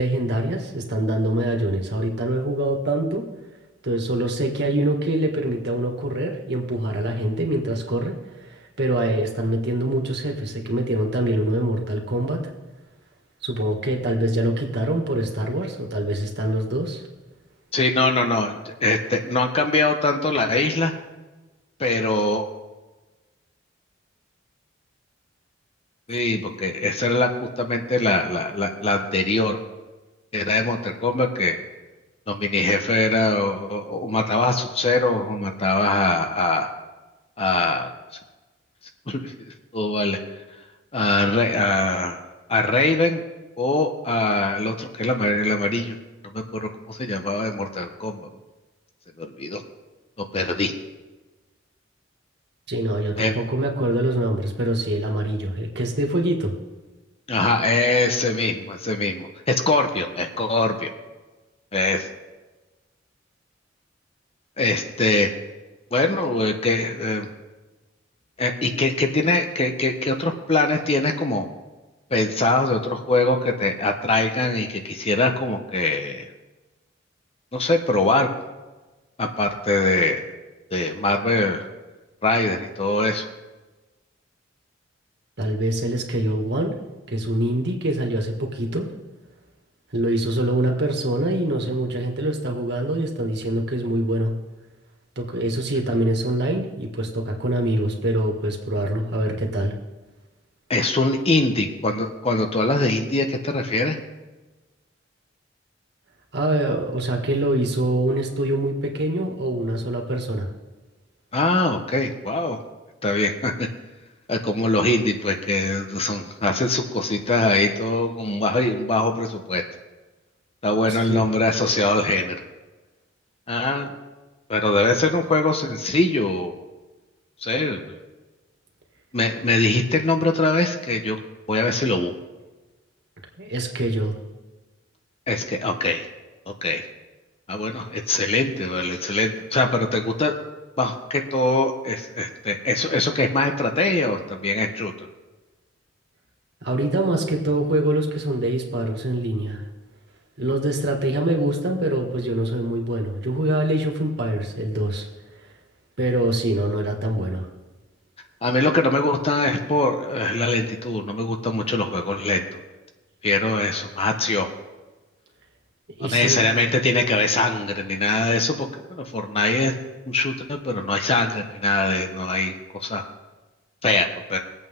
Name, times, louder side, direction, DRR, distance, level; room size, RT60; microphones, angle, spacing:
voice 1, 0.0-3.2 3.8-12.4 13.4-17.0 52.7-56.5 85.4-86.8 87.1-89.0 89.9-94.3 95.2-99.7 106.3-110.5 120.6-121.2 133.4-134.2 146.6-149.6 150.4-155.1 156.0-157.5 166.0-166.4, right 1 dB, 60° right, 2 dB, 2.0 m, -24 dB
voice 2, 17.7-20.9 21.8-22.5 26.1-29.6 30.3-31.6 32.3-36.7 37.4-37.9 39.1-40.2 40.9-42.2 42.5-43.2 43.6-46.0 46.3-48.3 49.2-49.6 50.3-50.7 53.2-53.3 57.3-60.9 61.7-62.1 64.6-65.3 65.9-67.3 68.4-71.4 72.1-76.3 77.5-78.3 79.2-80.2 80.7-81.7 82.2-83.2 100.7-104.0 111.3-112.6 113.0-113.7 114.3-119.6 120.6-122.4 123.5-123.9 124.5-126.6 127.4-127.8 129.1-131.2 131.5-132.1 135.3-136.1 136.6-136.8 137.5-140.3 140.8-145.1 158.4-162.6 163.2-164.5 166.1-169.7 170.1-173.1 173.8-174.4, left 2 dB, 35° left, 5 dB, 1.1 m, -22 dB
21.5 x 8.2 x 3.7 m, 1.2 s
head